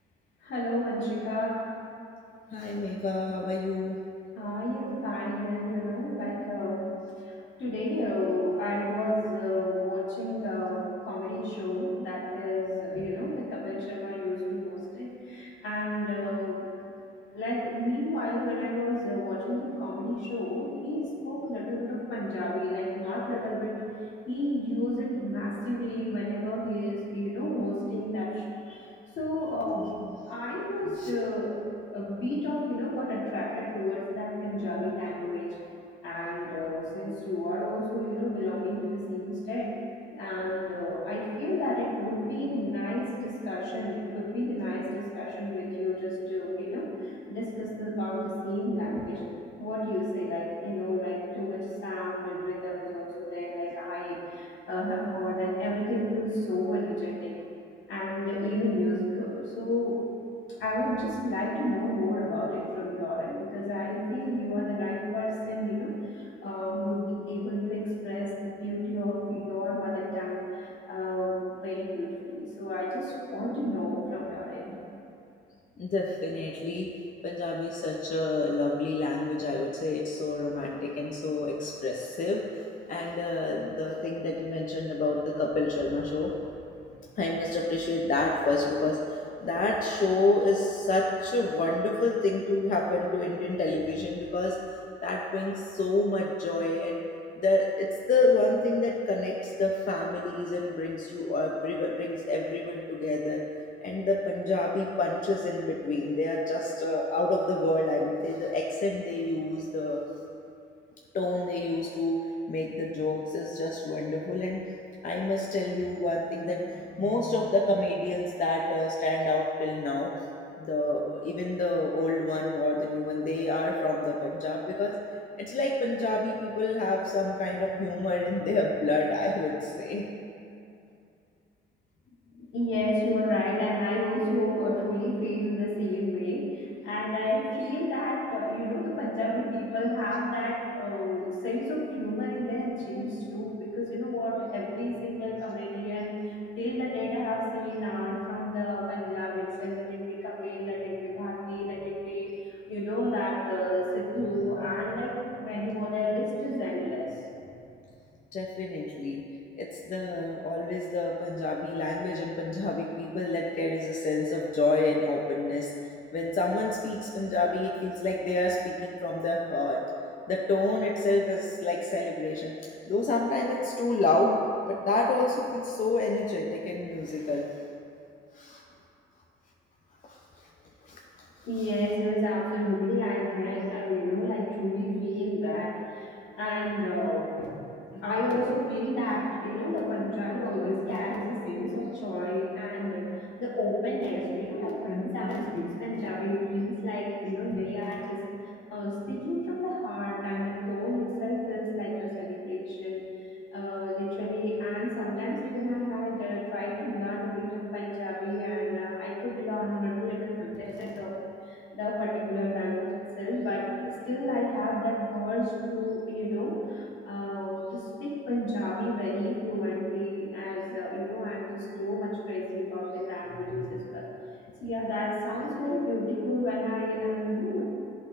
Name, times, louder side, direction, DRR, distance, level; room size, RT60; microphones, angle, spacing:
voice 1, 0.4-1.7 4.3-6.9 7.2-16.7 17.3-23.8 24.3-28.6 29.1-30.0 30.3-31.6 31.9-35.6 36.0-39.7 40.1-49.2 49.6-57.3 57.9-60.0 60.6-74.7 132.5-146.1 146.6-152.3 152.7-157.2 181.4-187.5 187.9-193.1 193.4-198.2 198.7-203.0 203.5-211.2 211.5-224.1 224.6-227.6, left 1 dB, 70° left, -4 dB, 1.5 m, -31 dB
voice 2, 2.5-4.0 28.7-28.8 31.0-31.1 75.8-76.9 77.2-82.4 82.9-86.3 87.2-94.5 95.0-97.0 97.4-103.4 103.8-110.0 111.1-112.2 112.5-114.6 115.0-120.1 120.6-124.9 125.4-130.0 132.4-132.5 158.3-159.2 159.6-165.7 166.1-169.8 170.3-174.4 174.6-177.5 178.3-178.6 180.0-180.5 180.8-181.0 181.4-181.5, left 2 dB, 40° left, -1 dB, 0.6 m, -28 dB
10.5 x 4.1 x 2.5 m, 2.6 s
cardioid pair, 90°, 20 cm